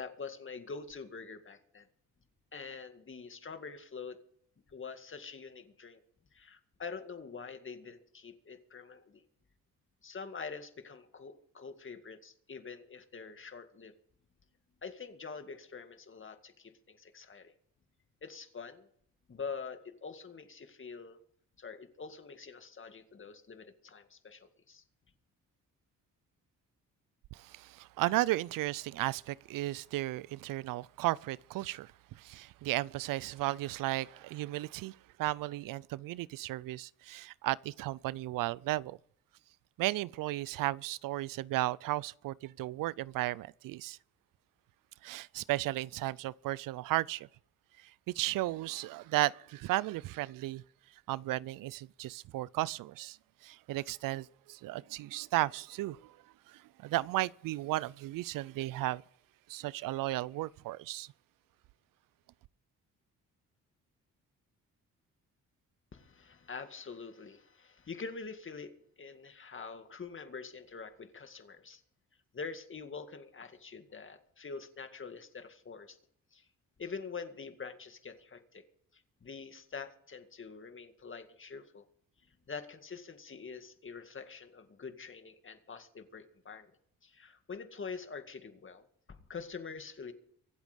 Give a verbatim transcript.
That was my go-to burger back then. And the strawberry float was such a unique drink. I don't know why they didn't keep it permanently. Some items become cult, cult favorites even if they're short-lived. I think Jollibee experiments a lot to keep things exciting. It's fun, but it also makes you feel sorry, it also makes you nostalgic to those limited time specialties. Another interesting aspect is their internal corporate culture. They emphasize values like humility, family, and community service at a company wide level. Many employees have stories about how supportive the work environment is, especially in times of personal hardship. It shows that the family friendly branding isn't just for customers, it extends uh, to staffs too. That might be one of the reasons they have such a loyal workforce. Absolutely. You can really feel it in how crew members interact with customers. There's a welcoming attitude that feels natural instead of forced. Even when the branches get hectic, the staff tend to remain polite and cheerful. That consistency is a reflection of good training and positive work environment. When employees are treated well, customers feel it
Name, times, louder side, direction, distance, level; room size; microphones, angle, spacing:
voice 1, 0.0-1.9 2.5-4.2 4.7-6.0 6.3-9.2 10.0-13.9 14.8-17.5 18.2-18.9 19.3-21.2 21.6-24.8 65.9-71.8 72.3-76.0 76.3-76.5 76.8-78.6 78.9-81.9 82.2-86.7 87.0-90.1, left 5 dB, 40° left, 2.1 m, -45 dB
voice 2, 27.3-39.0 39.8-44.0 45.0-47.3 47.8-50.6 51.1-56.2 56.5-59.0 59.5-61.1, right 17 dB, 80° right, 0.5 m, -35 dB
24.5 x 8.2 x 5.2 m
cardioid pair, 75°, 33 cm